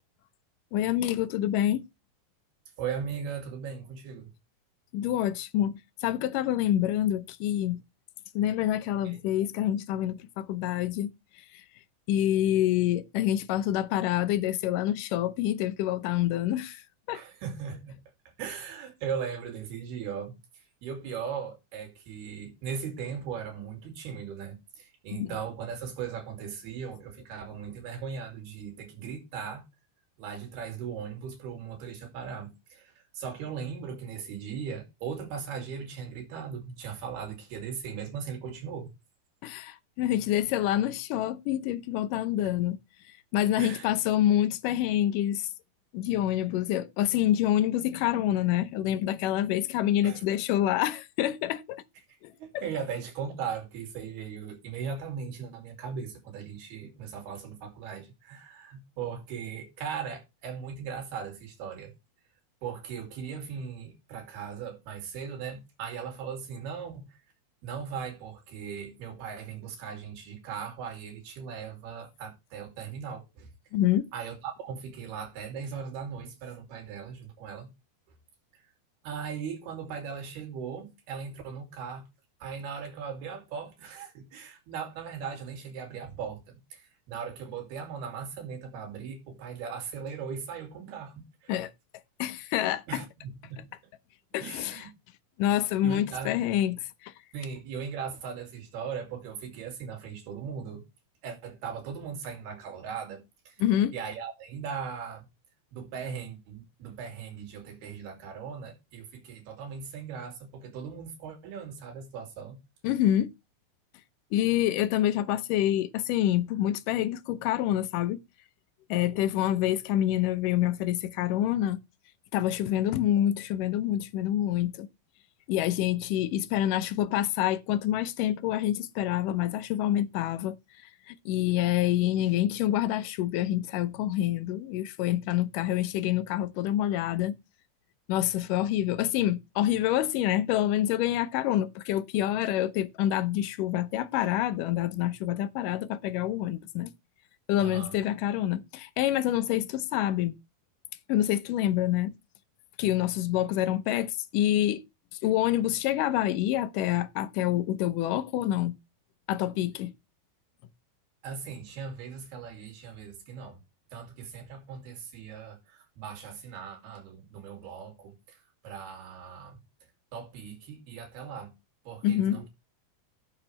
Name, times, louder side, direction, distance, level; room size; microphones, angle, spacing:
voice 1, 0.7-1.8 4.9-7.8 8.4-11.1 12.1-16.8 17.1-17.2 25.2-25.3 39.4-42.8 43.3-45.5 45.9-51.8 52.2-52.6 73.7-74.1 91.5-91.7 92.2-92.8 94.3-94.9 95.4-97.1 103.6-103.9 112.8-113.3 114.3-118.2 118.9-121.8 122.3-124.9 125.5-130.6 131.1-137.4 138.1-146.9 147.5-150.3 151.1-152.1 152.8-154.8 155.2-158.8 159.3-159.9 172.0-172.5, left 12 dB, 75° left, 2.1 m, -27 dB
voice 2, 2.8-4.3 9.0-9.2 17.1-18.0 18.4-20.3 20.8-29.6 30.2-38.9 43.6-43.9 50.0-50.2 52.4-61.9 62.6-67.1 67.6-73.5 74.1-77.7 79.0-82.1 82.4-91.5 92.9-93.7 94.4-94.9 95.8-96.3 97.3-100.8 101.2-103.6 103.9-105.2 105.7-112.6 147.6-148.0 161.2-163.6 163.9-168.4 168.6-169.6 170.1-171.5 171.9-172.5, right 6 dB, 80° right, 4.7 m, -38 dB
15.0 x 7.5 x 3.3 m
omnidirectional pair, 4.5 m